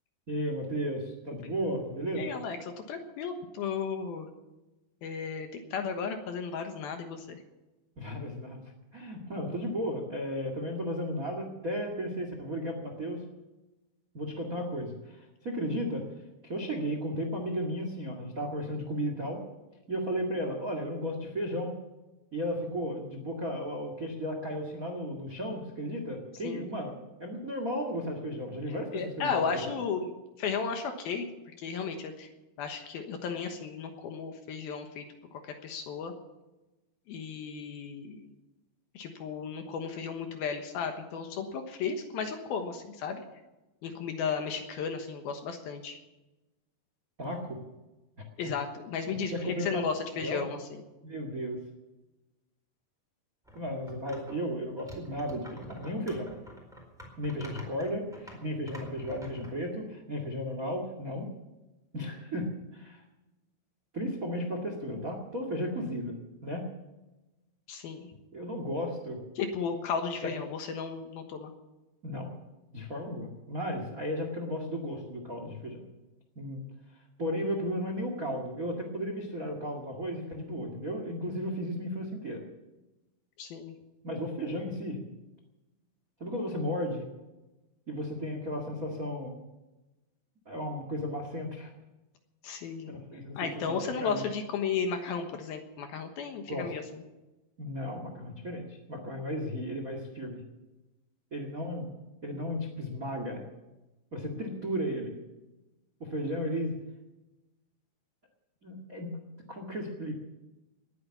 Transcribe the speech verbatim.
E aí, Matheus, tá de boa? E aí, Beleza? Alex, eu tô tranquilo, tô é, deitado agora, fazendo vários nada, e você? Várias nada. Não, tô de boa. É, também não tô fazendo nada. Até pensei assim, eu vou ligar pro Matheus, vou te contar uma coisa. Você acredita que eu cheguei e contei pra uma amiga minha assim, ó, a gente tava conversando de comida e tal, e eu falei pra ela, olha, eu não gosto de feijão. E ela ficou de boca, o, o queixo dela caiu assim lá no, no chão, você acredita? Quem, Sim. mano, é muito normal não gostar de feijão. Já vi várias É, pessoas que não ah, eu gostam de acho. feijão. Feijão eu acho ok, porque realmente eu acho que eu também, assim, não como feijão feito por qualquer pessoa e, tipo, não como feijão muito velho, sabe? Então eu sou um pouco fresco, mas eu como, assim, sabe? Em comida mexicana, assim, eu gosto bastante. Taco? Exato. Mas me diz, Já por que que comeu você não taco gosta de de feijão, feijão? assim? Meu Deus. Não, mas eu, eu não gosto nada de feijão. Nenhum feijão. Nem feijão de corda, nem feijão na feijoada, nem feijão preto, nem feijão normal. Não. Principalmente para textura, tá? Todo feijão é cozido, né? Sim. Eu não gosto. Tipo, caldo de É, feijão, você não, não toma. não, de forma alguma. Mas aí é já porque eu não gosto do gosto do caldo de feijão. Hum. Porém, o meu problema não é nem o caldo. Eu até poderia misturar o caldo no arroz e ficar de boa, entendeu? Inclusive, eu fiz isso minha infância inteira. Sim. Mas o feijão em si, sabe quando você morde e você tem aquela sensação, é uma coisa macenta? Sim. Eu não sei, não Ah, sei se você então você não gosta identificaria. de comer macarrão, por exemplo. Macarrão tem, fica meio Gosto. assim. Não, macarrão é diferente. Macarrão é mais ri, ele é mais firme. Ele não, ele não tipo esmaga. Você tritura ele. O feijão, ele é, como que eu explico?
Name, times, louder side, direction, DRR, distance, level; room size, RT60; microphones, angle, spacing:
voice 1, 0.3-2.3 8.0-8.6 8.9-13.2 14.1-16.0 16.4-19.4 19.9-21.7 22.3-29.7 47.2-47.6 49.1-49.8 50.2-50.5 51.0-51.6 53.5-56.3 57.2-61.3 61.9-63.0 63.9-66.1 66.4-66.7 68.3-69.2 72.0-72.3 72.7-75.8 76.3-76.6 77.2-82.4 84.0-85.0 86.2-87.1 87.9-89.3 90.4-91.7 92.9-93.5 94.0-94.2 96.5-96.7 97.6-100.4 101.3-101.8 102.2-103.4 104.1-105.1 106.0-106.7 108.6-109.2 109.5-110.2, equal, 50° right, 4 dB, 1.0 m, -34 dB
voice 2, 2.1-4.3 5.0-7.4 26.4-26.6 28.9-31.3 31.6-32.3 32.6-35.0 35.3-36.1 37.1-38.3 38.9-43.2 43.8-46.0 48.4-50.6 67.7-68.1 69.4-71.5 83.4-83.8 92.4-92.9 93.4-97.0, left 6 dB, 65° left, 5 dB, 2.7 m, -34 dB
sound 1, 53.5-54.4 54.8-59.5, equal, ahead, 3.7 m, -48 dB
20.0 x 9.5 x 7.2 m, 1.1 s
omnidirectional pair, 5.3 m